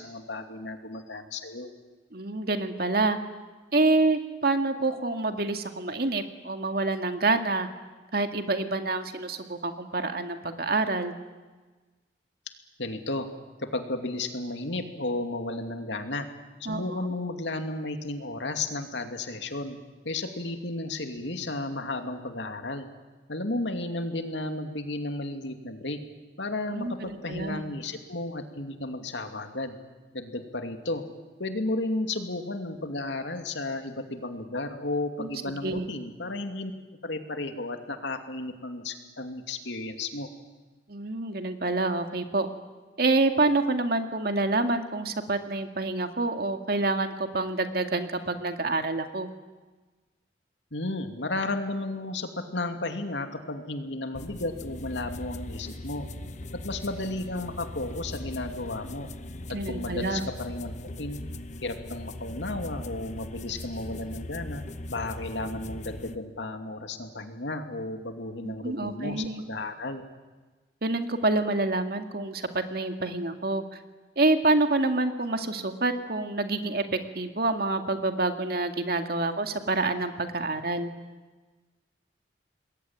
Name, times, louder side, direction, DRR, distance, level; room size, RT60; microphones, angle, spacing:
voice 1, 0.0-1.7 12.8-13.3 13.6-16.3 16.6-19.8 20.0-22.9 23.3-26.0 26.4-29.8 30.1-31.0 31.4-36.7 37.0-40.3 50.7-56.1 56.6-59.1 59.7-61.2 61.6-64.6 64.9-70.0, left 2 dB, 85° left, 6 dB, 2.7 m, -33 dB
voice 2, 2.1-3.2 3.7-7.7 8.1-11.2 16.7-17.0 26.7-27.6 35.2-35.3 35.6-35.9 40.9-42.5 43.0-49.3 59.5-60.3 68.4-69.4 70.8-73.8 74.2-80.9, right 2 dB, 55° right, 6 dB, 2.1 m, -27 dB
sound 1, 54.1-66.2, left 1 dB, 40° left, 1.0 m, -39 dB
27.5 x 21.0 x 9.0 m, 1.3 s
head